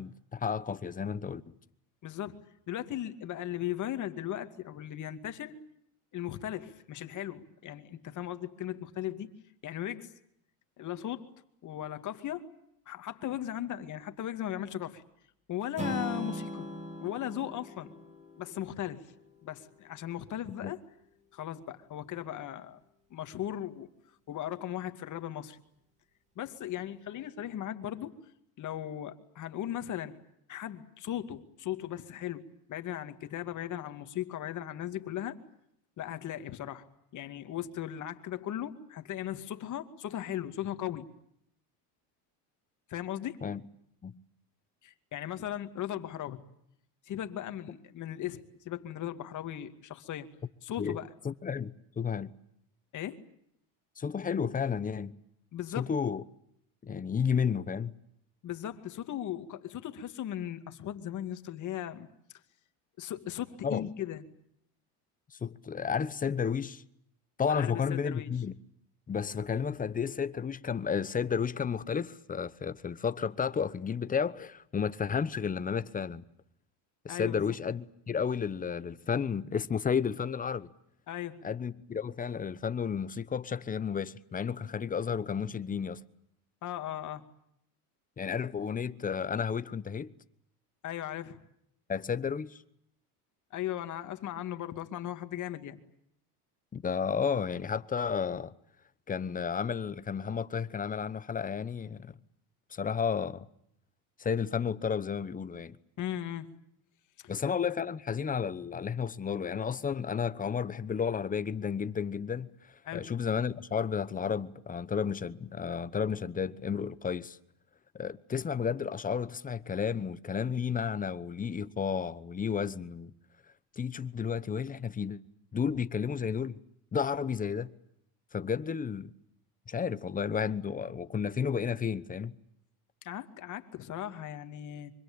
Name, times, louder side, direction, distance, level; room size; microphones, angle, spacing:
voice 1, 0.0-1.5 20.6-20.7 43.4-43.6 44.0-44.2 50.8-51.0 51.2-52.3 54.0-55.1 55.8-56.2 56.8-58.0 63.6-63.9 65.4-66.8 67.4-68.5 69.1-76.2 77.0-80.7 81.4-86.0 88.2-90.1 91.9-92.6 96.7-98.5 99.1-102.2 102.7-103.5 104.2-105.8 107.3-112.5 112.9-117.4 117.9-123.1 123.8-125.2 125.5-126.6 126.9-127.7 128.3-129.1 129.7-132.3, left 6 dB, 20° left, 1.0 m, -32 dB
voice 2, 2.0-5.6 6.1-9.3 9.6-10.1 10.8-11.3 11.6-12.5 12.9-15.0 15.5-16.7 17.0-17.9 18.4-19.0 19.4-20.8 21.3-22.8 23.1-23.9 24.3-25.6 26.4-28.1 28.6-30.2 30.5-32.4 32.7-35.4 36.0-36.8 37.1-41.1 42.9-43.4 44.8-46.4 47.1-50.3 50.6-51.1 52.9-53.2 55.5-55.9 58.4-62.1 63.0-64.2 67.5-68.3 77.1-77.6 81.1-81.4 86.6-87.2 90.8-91.4 93.5-95.8 106.0-106.5 107.2-107.3 112.9-113.1 133.0-134.9, left 11 dB, 40° left, 2.4 m, -37 dB
Strum, 15.8-20.0, right 1 dB, 15° right, 4.5 m, -40 dB
25.5 x 25.0 x 8.8 m
supercardioid pair, 130°, 45 cm